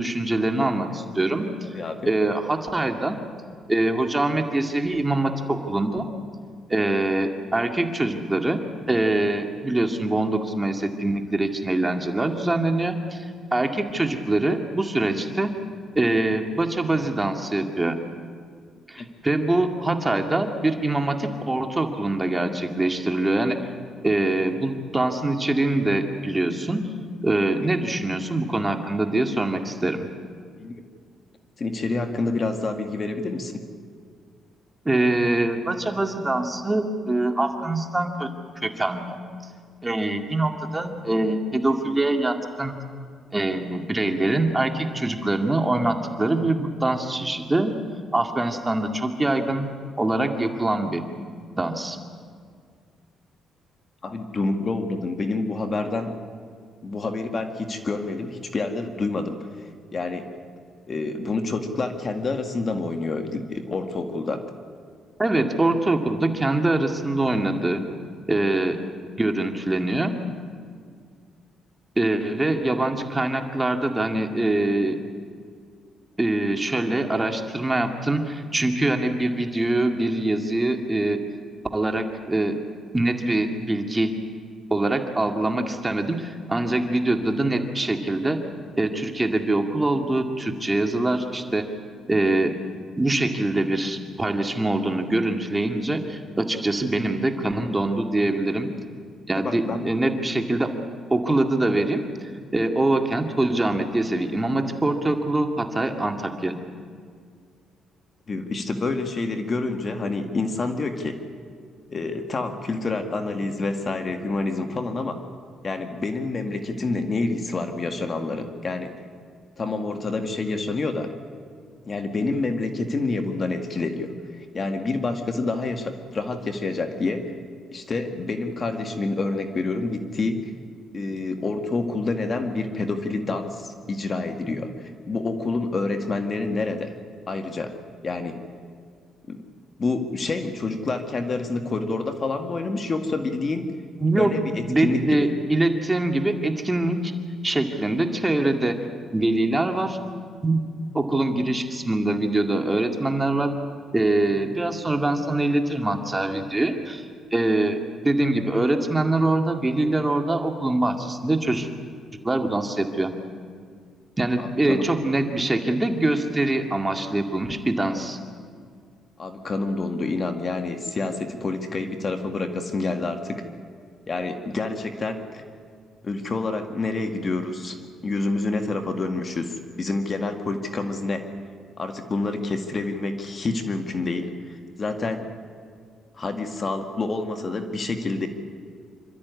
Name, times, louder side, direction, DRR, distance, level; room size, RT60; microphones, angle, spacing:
voice 1, 0.0-1.8 2.1-3.2 3.7-6.1 6.7-8.6 8.9-13.3 13.5-15.5 16.0-18.0 18.9-23.7 24.0-26.8 27.2-30.1 34.9-38.3 38.6-39.2 39.8-42.8 43.3-47.7 48.1-49.7 50.0-51.0 51.6-52.0 65.2-67.8 68.3-68.8 69.2-70.1 72.0-75.0 76.2-81.2 81.7-82.6 82.9-84.1 84.7-88.4 88.8-91.7 92.1-92.6 93.0-98.7 99.3-100.7 101.1-102.0 102.5-106.6 144.0-144.4 144.7-147.1 147.4-148.8 149.1-150.0 150.4-150.6 150.9-153.5 153.9-157.1 157.3-157.8 158.0-161.7 162.2-163.1 164.2-168.2, right 2 dB, 15° right, 5 dB, 2.1 m, -24 dB
voice 2, 1.7-2.1 19.0-19.1 30.6-30.7 31.6-33.6 54.0-56.2 56.8-60.4 60.9-64.4 99.4-99.8 108.3-111.2 111.9-115.2 115.6-119.0 119.6-121.1 121.9-127.2 127.7-130.5 130.9-137.0 137.3-137.7 138.0-138.4 139.3-139.4 139.8-143.7 144.1-145.1 164.4-164.9 169.2-173.4 174.1-175.4 176.0-181.3 181.8-185.3 186.2-188.3, left 3 dB, 40° left, 6 dB, 2.0 m, -28 dB
26.5 x 13.0 x 9.6 m, 2.1 s
cardioid pair, 90°, 0 cm